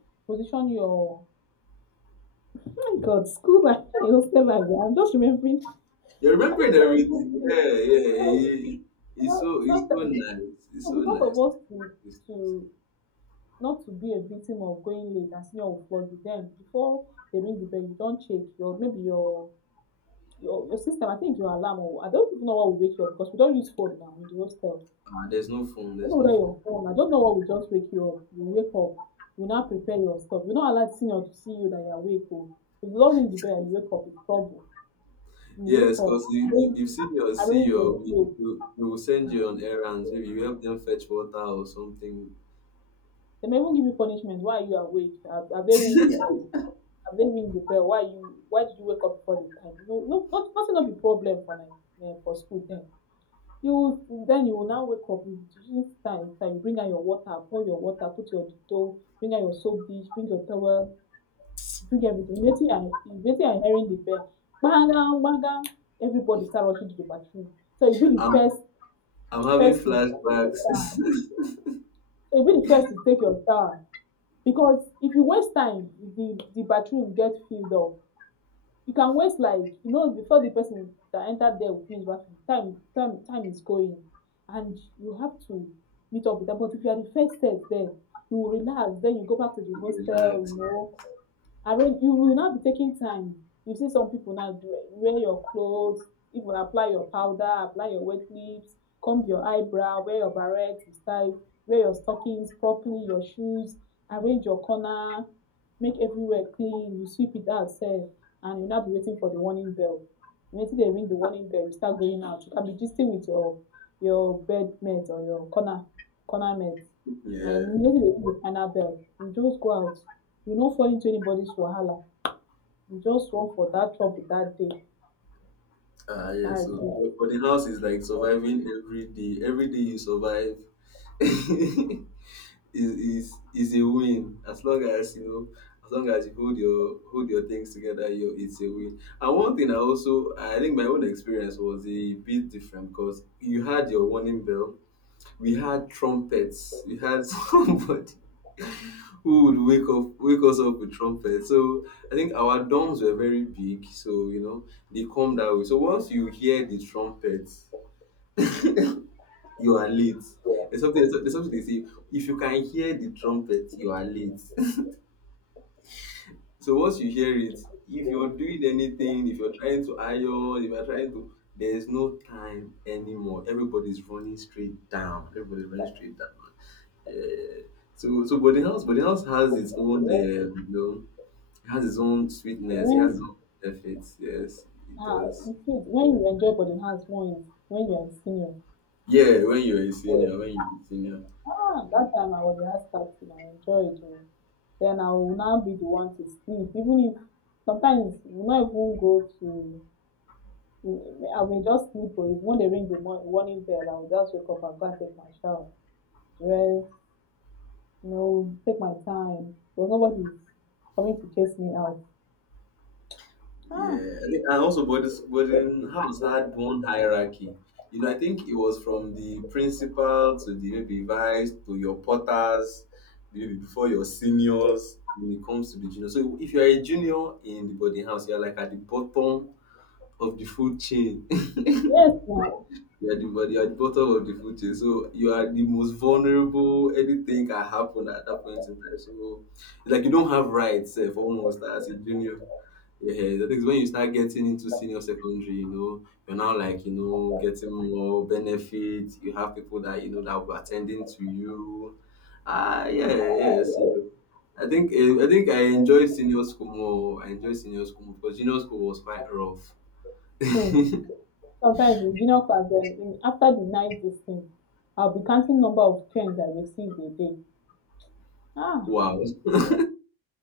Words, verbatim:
Position your oh my God, school life, hostel life. I'm just remembering. You're remembering everything. Yeah, yeah. it- It's so So it's so sometimes, nice. It's so so because of nice. us to It's to not to be a victim of going late and senior will flog you, then before they ring the bell, you don't check your maybe your your your system. I think your alarm or I don't even know what will wake you up because we don't use phone now in the hostel. uh, there's no phone. I don't There's know no whether your phone. phone. I don't know what will just wake you up. You wake up, you now prepare your stuff. You not allow senior to see you that you're awake. Oh. If you don't ring the bell, you wake up, it's trouble. You wake Yes, up, because you, you, arrange, you see your see arrange your your you, plate. you you will send you on errands. Maybe you help them fetch water or something. They may even give you punishment. Why are you awake? Have, have they ring the have they ring the bell? Why you why did you wake up before the time? No, no, not nothing not be problem for like uh, for school then. You then you will now wake up you use time, time you bring out your water, pour your water, put your dito, bring out your soap dish, bring your towel, bring everything. Waiting and waiting and hearing the bell. Bang bang bang. Everybody start rushing to the bathroom. So you be the I'm first I'm having first to take your flashbacks. shower. So you be the first to take your shower. Because if you waste time, the the bathroom get filled up. You can waste like you know before the person that entered there will finish bathroom. Time time time is going, and you have to meet up with them. But if you are the first set there, you will relax. Then you go back to the hostel. You Relax. know, arrange. You will not be taking time. You see some people now do wear your clothes, even apply your powder, apply your wet lips, comb your eyebrow, wear your barrette, your style, wear your stockings properly, your shoes, arrange your corner, make everywhere clean, you sweep it out sef and you now be waiting for the warning bell. Wetin dey ring the warning bell, you start going out. You can be gisting with your your bed mate or your corner corner mate and Yeah. immediately dey ring the final bell, you just go out. You no fall into anybody's wahala. You just run for that trouble that day. Ah, yes. So That's for the house is like surviving every day. Every day you survive is is is a win. As long as you know, as long as you hold your hold your things together, you it's a win. And one thing I also I think my own experience was a bit different because you had your warning bell. We had trumpets. We had somebody who would wake up wake us up with trumpets. So I think our dorms were very big, so you know they come that way. So once you hear the trumpets, you are late. There's something there's something they say. If you can hear the trumpet, you are late. So once you hear it, if you're doing anything, if you're trying to iron, if you're trying to, there's no time anymore. Everybody's running straight down. Everybody's running straight down. Uh, so so boarding house, boarding house has its own, um, you know, it has its own sweetness. It has its when own benefits. Yes, it ah does. you see when you enjoy boarding house more is when you are a senior. Yeah, when you're a senior, when you're a senior. Ah, that time I was a house captain. I enjoyed it. Then I will now be the one to sleep. Even if sometimes we not even go to, I may just sleep or if when they ring the mor- warning bell, I will just wake up and go and take my shower. Rest, you know, take my time. But nobody is coming to chase me out. Ah, Yeah, I think, and also boarding boarding house had one hierarchy. You know, I think it was from the principal to the maybe vice to your porters, maybe before your seniors when it comes to the junior. So if you're a junior in the boarding house, you're like at the bottom of the food chain. yes, now. You're the body at the bottom of the food chain. So you are the most vulnerable. Anything can happen at that point in time. So it's like you don't have rights eh, for almost as a junior. Yeah, the thing is when you start getting into senior secondary, you know, you're now like, you know, getting more benefits. You have people that you know that will be attending to you. Ah, yeah, yeah. So I think eh, I think I enjoy senior school more. I enjoy senior school more because junior school was quite rough. Hmm. Sometimes in junior class, then in, after the night this thing, I'll be counting number of trains I received a day. Ah, Wow.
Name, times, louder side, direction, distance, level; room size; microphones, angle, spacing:
voice 1, 0.3-1.2 2.8-5.6 6.5-7.5 8.2-8.4 9.2-10.1 10.8-11.9 12.3-12.7 13.6-17.0 17.3-19.5 20.4-24.8 26.0-28.9 29.4-32.5 32.8-34.0 34.3-34.6 35.6-36.1 36.5-36.7 37.4-38.3 40.0-40.2 43.4-46.4 47.1-51.7 52.0-52.8 53.6-58.9 59.2-60.9 61.9-64.2 64.6-65.7 66.0-67.5 67.8-68.5 69.6-70.9 72.3-73.8 74.5-77.9 79.0-80.9 81.1-82.2 82.5-84.0 84.5-84.7 85.0-85.7 86.1-87.9 88.3-91.1 91.7-93.4 93.7-95.9 96.3-98.6 99.0-100.8 101.1-101.3 101.7-103.7 104.1-105.2 105.8-108.0 108.4-110.0 110.5-113.5 114.0-115.8 116.3-116.7 117.4-119.9 120.5-122.0 122.9-124.7 126.4-127.1 128.1-128.3 146.7-146.8 160.5-160.7 168.0-168.3 169.0-169.1 175.8-175.9 180.0-180.2 182.7-183.1 185.0-187.4 187.7-188.5 190.1-190.3 191.5-194.2 194.8-197.1 197.7-199.8 200.8-204.3 204.6-205.6 206.4-206.8 208.0-209.5 209.8-210.3 211.0-211.9 213.7-214.0 215.5-215.6 216.2-216.5 218.0-218.1 224.6-224.7 231.9-232.6 238.6-238.7 242.5-242.6 247.3-247.4 253.2-254.0 255.8-255.9 259.2-259.3 260.5-260.7 261.6-264.4 265.0-267.3 268.6-268.9, left 6 dB, 25° left, 0.4 m, -25 dB
voice 2, 6.2-8.7 9.2-11.2 12.0-12.1 25.1-26.3 35.7-38.1 38.4-42.3 45.7-46.7 61.6-61.8 68.2-68.4 69.3-71.8 72.7-72.8 89.9-90.7 117.1-117.7 126.1-130.6 131.2-132.0 132.3-135.4 135.9-144.7 145.4-148.0 148.6-154.6 154.9-157.4 158.4-159.0 159.5-160.2 160.8-164.9 165.9-166.3 166.6-167.6 167.9-171.3 171.6-176.1 176.4-176.8 177.1-177.6 178.0-181.0 181.6-183.3 183.6-184.5 184.9-185.3 189.1-191.2 213.2-213.3 213.7-217.5 217.9-222.8 223.3-224.8 225.2-229.4 230.2-232.0 233.0-242.4 243.0-246.0 246.3-251.9 252.5-253.9 254.6-259.5 260.4-261.0 268.9-269.8, left 4 dB, 80° left, 1.0 m, -25 dB
2.6 x 2.3 x 2.8 m
cardioid pair, 170°, 41 cm